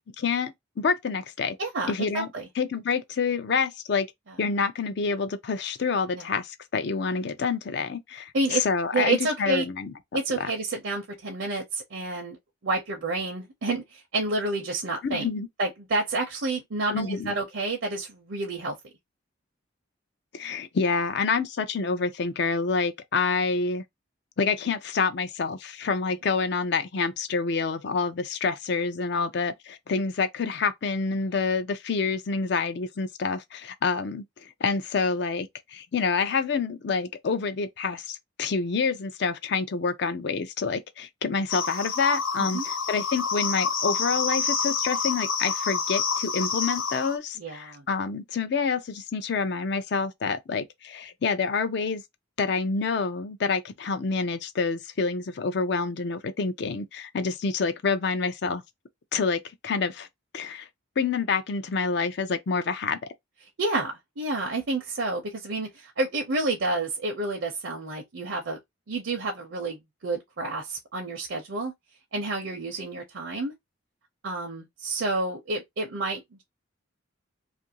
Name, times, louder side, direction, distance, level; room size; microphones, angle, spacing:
voice 1, 0.2-1.6 1.9-2.3 2.6-4.1 4.4-9.9 10.4-10.5 15.0-15.5 16.9-17.3 20.3-23.8 24.4-52.0 52.4-58.6 59.1-60.1 60.3-60.7 61.0-63.0, left 4 dB, 60° left, 0.4 m, -27 dB
voice 2, 1.6-2.5 6.1-6.3 8.3-8.6 8.9-9.6 10.1-12.4 12.6-15.3 15.6-18.7 42.4-42.6 47.4-47.8 63.6-68.6 68.9-71.7 72.1-73.5 74.2-76.4, right 2 dB, 70° right, 0.6 m, -29 dB
sound 1, 41.5-47.2, left 5 dB, 90° left, 0.7 m, -28 dB
2.6 x 2.5 x 2.8 m
head